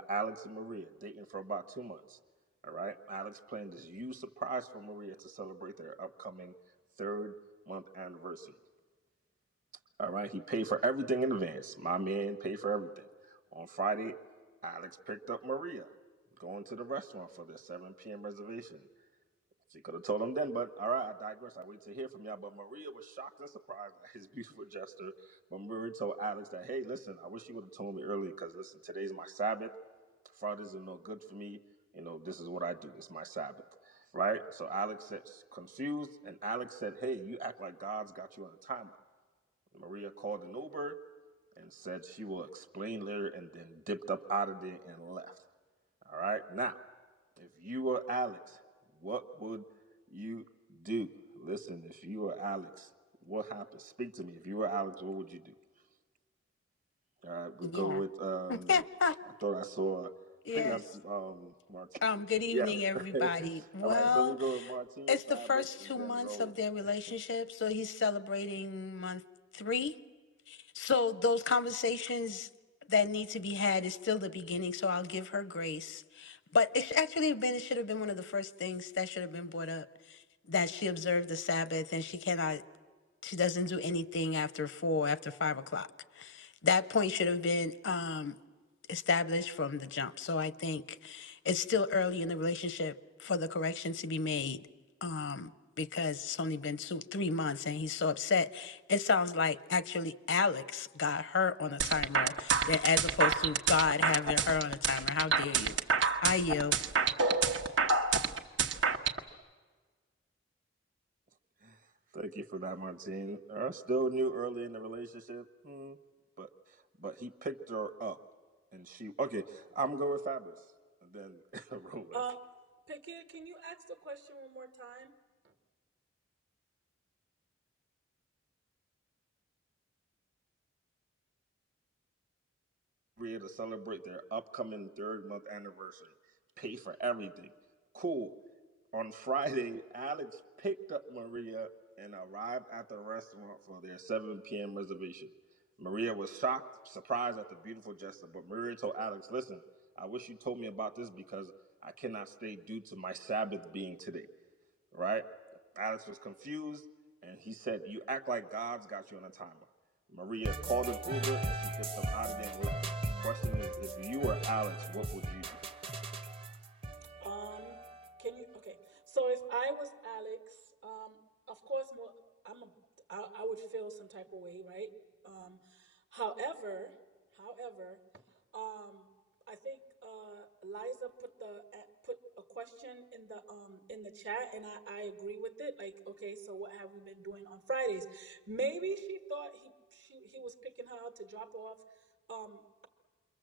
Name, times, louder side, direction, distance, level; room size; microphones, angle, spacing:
voice 1, 0.0-2.2 2.6-6.5 7.0-7.3 7.7-8.5 10.0-14.1 14.6-15.9 16.4-18.8 19.7-29.7 30.4-31.6 31.9-33.5 33.8-39.0 39.7-40.9 41.6-45.3 46.0-46.8 47.4-48.6 49.0-49.6 50.1-50.4 50.7-51.1 51.4-52.9 53.2-55.5 57.2-58.7 59.4-60.1 60.5-62.2 62.5-63.5 63.8-66.5 66.8-66.9 111.6-111.8 112.1-116.0 116.4-116.5 117.0-118.2 118.7-120.6 121.0-122.2 133.2-136.1 136.6-137.5 137.9-138.3 138.9-141.7 142.0-145.3 145.8-149.6 150.0-151.5 151.8-154.3 154.9-155.2 155.8-156.8 157.2-159.6 160.1-162.7 163.2-165.5, right 3 dB, 45° right, 1.1 m, -38 dB
voice 2, 57.6-58.0 58.5-59.2 60.5-60.8 62.0-64.3 65.1-69.2 69.5-70.0 70.5-72.5 72.9-79.9 80.5-82.6 83.2-85.9 86.2-88.4 88.9-94.6 95.0-95.5 95.8-105.8 106.2-106.8, left 4 dB, 80° left, 0.7 m, -32 dB
sound 1, 101.8-109.2, right 5 dB, 85° right, 1.3 m, -28 dB
voice 3, 122.9-125.1 167.2-167.8 168.2-171.2 171.5-172.1 172.4-172.7 173.1-174.9 175.2-176.9 177.3-178.2 178.5-179.1 179.5-191.8 192.3-192.9, right 4 dB, 65° right, 1.5 m, -41 dB
sound 2, 160.4-168.3, right 2 dB, 30° right, 0.7 m, -38 dB
28.5 x 23.0 x 7.7 m
head